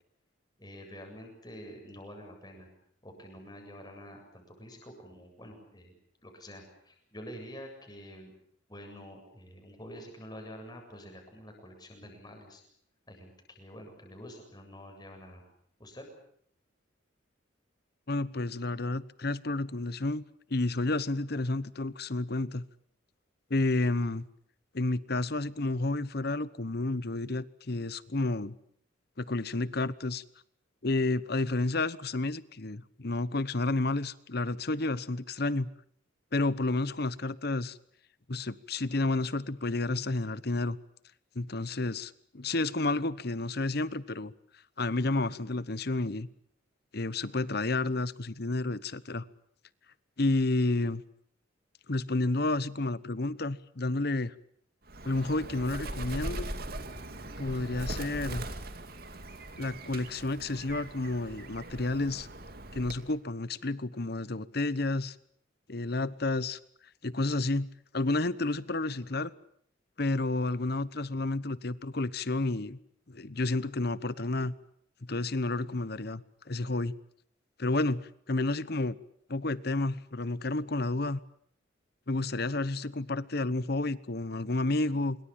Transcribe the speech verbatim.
eh, realmente no valen la pena o que no me va a llevar a nada, tanto físico como, bueno, eh, lo que sea. Yo le diría que, bueno, eh, un hobby así que no le va a llevar a nada, pues sería como la colección de animales. Hay gente que, bueno, que le gusta, pero no lleva nada. ¿Usted? Bueno, pues la verdad, gracias por la recomendación y soy bastante interesante todo lo que usted me cuenta. Em, en mi caso, así como un hobby fuera de lo común, yo diría que es como la colección de cartas. Eh, a diferencia de eso que usted me dice que no coleccionar animales, la verdad se oye bastante extraño, pero por lo menos con las cartas, usted si tiene buena suerte puede llegar hasta generar dinero. Entonces, sí es como algo que no se ve siempre, pero a mí me llama bastante la atención y eh, usted puede tradearlas, conseguir dinero, etcétera. Y respondiendo así como a la pregunta, dándole algún hobby que no le recomiendo, podría ser la colección excesiva como de materiales que no se ocupan, me explico, como desde botellas, eh, latas y cosas así. Alguna gente lo usa para reciclar, pero alguna otra solamente lo tiene por colección y eh, yo siento que no aportan nada. Entonces sí, no le recomendaría ese hobby. Pero bueno, cambiando así como un poco de tema, para no quedarme con la duda, me gustaría saber si usted comparte algún hobby con algún amigo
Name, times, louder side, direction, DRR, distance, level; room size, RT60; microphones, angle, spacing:
voice 1, 0.6-2.7 3.0-5.9 6.2-8.3 8.7-12.6 13.1-15.4 15.8-16.0, equal, 20° left, 2 dB, 7.8 m, -47 dB
voice 2, 18.1-20.2 20.5-22.6 23.5-24.3 24.7-28.5 29.2-30.2 30.8-35.7 36.3-37.8 38.3-40.8 41.3-44.3 44.8-46.3 46.9-49.2 50.2-51.0 51.9-54.3 55.0-56.5 57.4-58.5 59.6-62.3 62.7-65.1 65.7-66.6 67.0-69.3 70.0-72.8 73.1-74.5 75.1-76.9 77.6-79.0 79.3-81.2 82.1-85.2, left 2 dB, 55° left, 18 dB, 1.1 m, -30 dB
Bird, 54.9-63.2, right 1 dB, 50° right, 2.6 m, -40 dB
26.5 x 23.0 x 7.5 m, 0.67 s
head